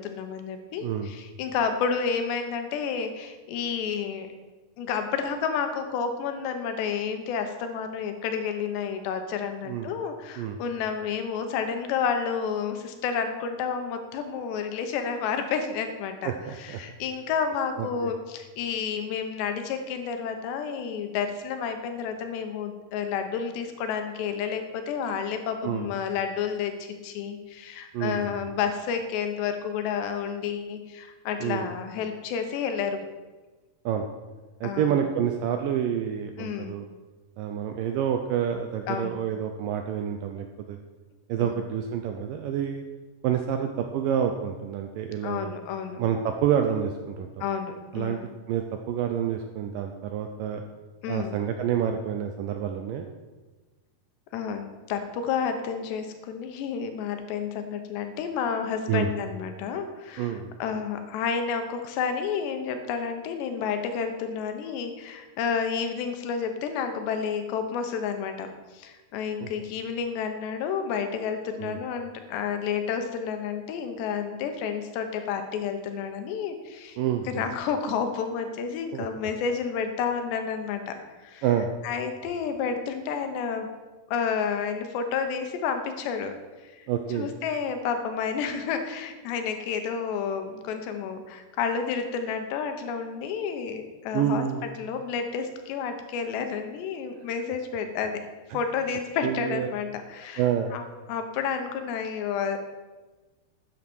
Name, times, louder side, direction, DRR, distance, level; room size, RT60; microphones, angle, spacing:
voice 1, 0.0-4.3 4.8-16.3 16.6-33.0 34.6-35.0 36.4-36.8 38.9-39.2 41.4-41.6 45.2-46.0 47.4-48.3 51.0-51.4 54.3-77.0 77.3-80.9 81.2-81.4 81.8-83.7 84.1-86.3 86.6-86.9 87.2-94.4 94.8-98.2 98.5-100.4 100.7-102.6, left 6 dB, 85° left, 7 dB, 3.4 m, -30 dB
voice 2, 16.2-16.8 17.8-18.1 25.6-25.9 27.9-28.5 31.4-31.7 33.9-34.1 34.6-36.9 37.4-40.8 41.3-42.8 43.2-45.5 46.0-47.3 47.9-48.2 48.5-50.6 51.1-53.1 58.9-59.1 60.2-60.6 69.4-69.5 71.6-71.8 77.0-77.5 78.9-79.1 81.4-81.7 86.9-87.3 94.1-94.6 98.5-98.6 99.2-99.7 100.4-100.7, right 9 dB, 80° right, 6 dB, 1.9 m, -28 dB
13.0 x 9.1 x 6.2 m, 1.3 s
omnidirectional pair, 4.8 m